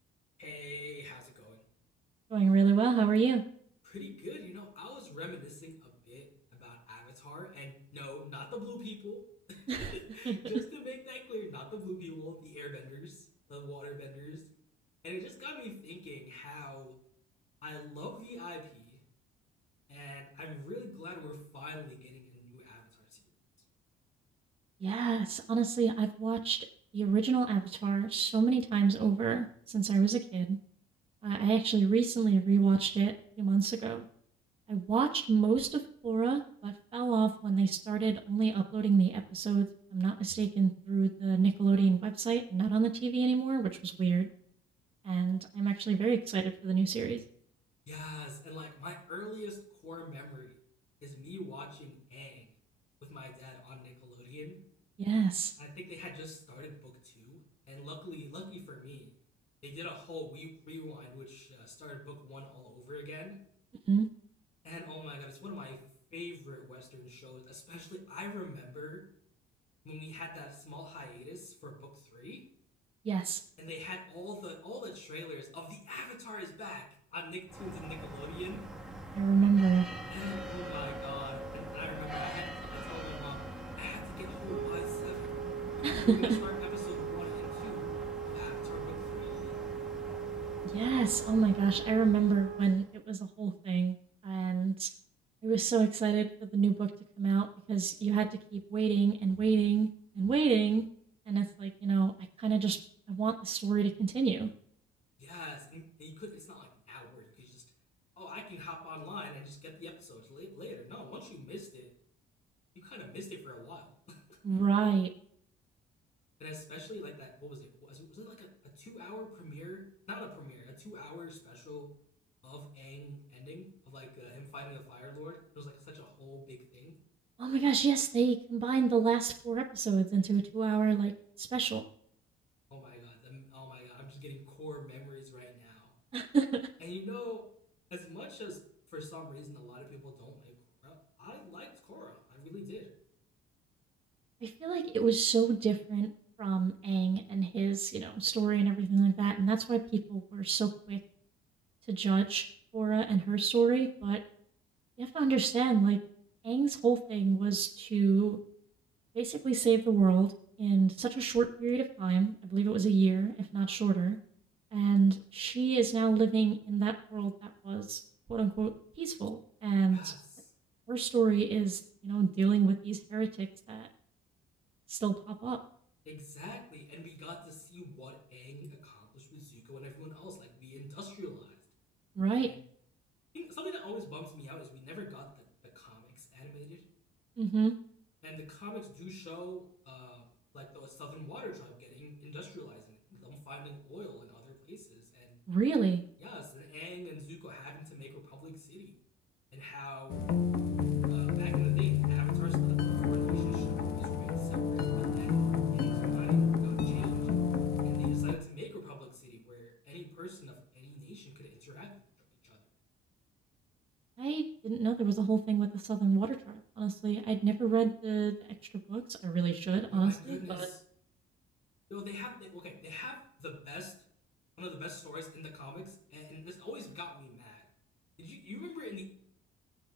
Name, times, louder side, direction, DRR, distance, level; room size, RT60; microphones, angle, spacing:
voice 1, 0.4-1.6 3.8-9.2 9.5-14.4 15.0-16.9 17.6-19.0 19.9-23.2 47.9-50.6 51.0-52.5 53.0-54.6 55.6-57.4 57.7-59.1 59.6-63.4 64.6-65.8 66.1-69.0 69.8-72.4 73.6-76.9 77.1-78.6 80.1-83.5 83.8-85.4 85.8-87.9 88.3-89.6 105.2-107.6 108.2-111.9 112.7-114.4 116.4-121.9 122.4-126.9 132.7-135.9 136.8-137.4 137.9-138.6 138.9-140.5 140.8-142.9 169.9-170.4 176.0-181.6 182.3-182.6 183.3-185.3 185.6-186.8 188.2-190.2 190.5-195.4 196.2-198.9 199.5-200.2 201.0-207.3 207.8-211.9 212.4-212.6 219.9-220.8 221.9-223.9 224.6-227.6 228.2-229.0, left 1 dB, 45° left, 2 dB, 4.8 m, -45 dB
voice 2, 2.3-3.4 9.7-9.9 10.3-10.4 24.8-26.6 26.9-30.6 31.2-33.1 33.4-34.0 34.7-39.7 39.9-44.3 45.0-47.2 55.0-55.5 63.9-64.1 73.0-73.4 79.1-79.9 85.8-86.4 90.6-94.0 94.2-94.9 95.4-96.9 97.2-99.9 100.1-100.8 101.3-102.1 102.4-102.8 103.1-104.5 114.4-115.1 127.4-131.1 131.4-131.8 136.1-136.7 144.4-146.1 146.4-149.8 150.1-151.0 151.9-152.4 152.7-154.2 155.0-156.0 156.4-158.4 159.1-160.3 160.6-164.2 164.7-168.0 168.3-168.7 169.0-170.1 170.9-173.9 174.9-175.6 182.2-182.5 187.4-187.7 195.5-196.0 214.2-218.3 218.9-220.7, right 5 dB, 35° right, 1 dB, 1.1 m, -29 dB
sound 1, 77.5-93.0, right 1 dB, 5° right, 1.4 m, -44 dB
sound 2, 84.5-92.8, right 8 dB, 75° right, 1.7 m, -39 dB
sound 3, 200.1-208.4, left 7 dB, 65° left, 1.1 m, -30 dB
21.0 x 7.9 x 2.3 m, 0.62 s
cardioid pair, 110°, 17 cm